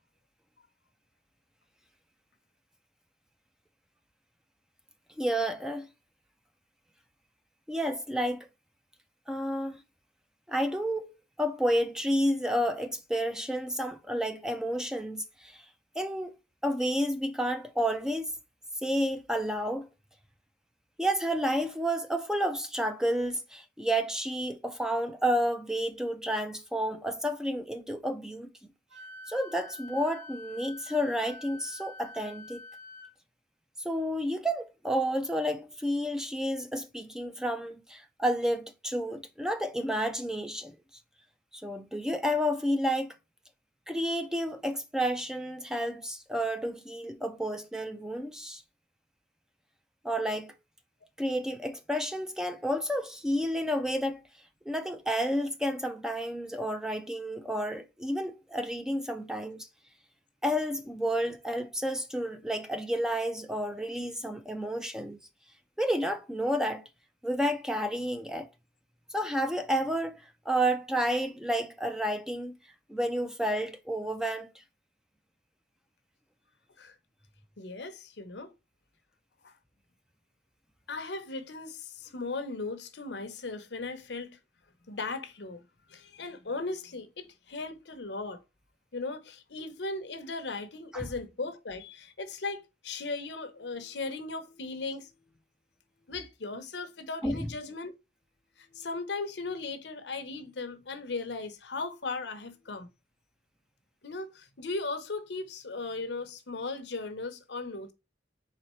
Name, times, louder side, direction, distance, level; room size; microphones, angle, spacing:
voice 1, 5.2-5.9 7.7-8.5 9.3-9.8 10.5-11.1 11.4-15.6 16.0-16.4 16.6-18.3 18.8-19.9 21.0-28.5 29.3-32.6 33.8-40.7 41.5-43.1 43.9-48.6 50.0-50.6 51.2-54.2 54.7-59.7 60.4-65.2 65.8-66.8 67.2-68.5 69.1-72.5 72.9-74.5 90.9-91.1 97.2-97.5, equal, 5° right, 0.4 m, -30 dB
Wind instrument woodwind instrument, 28.9-33.1, left 3 dB, 85° right, 1.8 m, -47 dB
voice 2, 77.6-78.5 79.4-79.5 80.9-84.4 84.9-85.6 85.9-88.4 88.9-95.1 96.1-97.9 98.6-102.9 104.0-107.9, left 3 dB, 75° left, 0.8 m, -37 dB
4.2 x 3.9 x 3.0 m
head